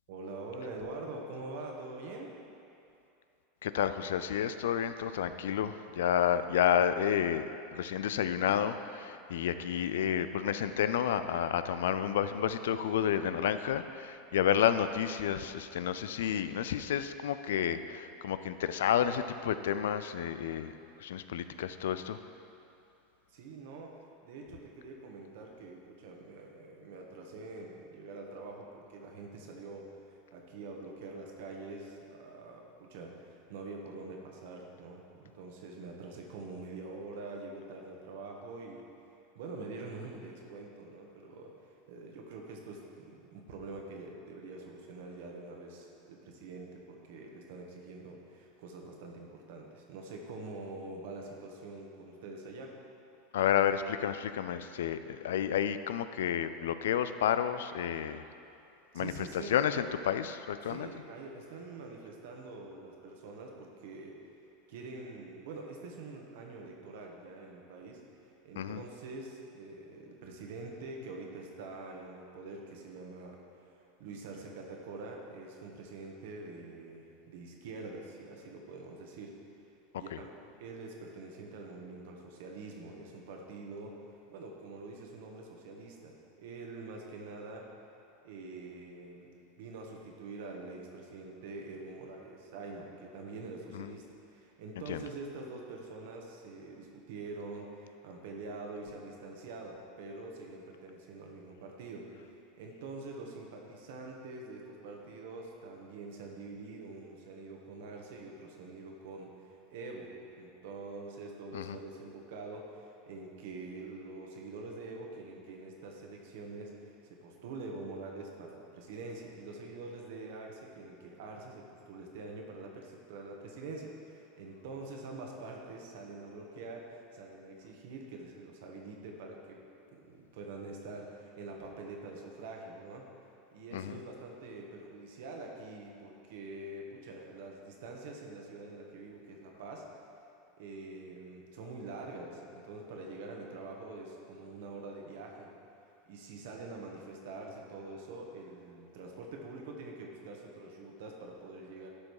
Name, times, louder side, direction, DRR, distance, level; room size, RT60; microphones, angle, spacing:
voice 1, 0.1-2.3 23.3-24.0 24.2-38.9 39.3-52.8 58.9-59.6 60.6-64.2 64.7-79.4 79.9-83.9 84.3-87.7 88.2-110.1 110.4-129.6 129.9-133.1 133.5-139.9 140.6-145.5 146.1-151.9, right 3 dB, 70° right, 0 dB, 1.5 m, -45 dB
voice 2, 3.6-7.5 7.7-20.7 21.0-22.2 53.3-58.2 58.9-60.9 68.6-68.8 79.9-80.0 93.7-93.9 94.9-95.0 111.5-111.8 133.7-134.0, left 9 dB, 75° left, 12 dB, 0.4 m, -30 dB
11.5 x 5.2 x 4.8 m, 2.7 s
hypercardioid pair, 95°, 0 cm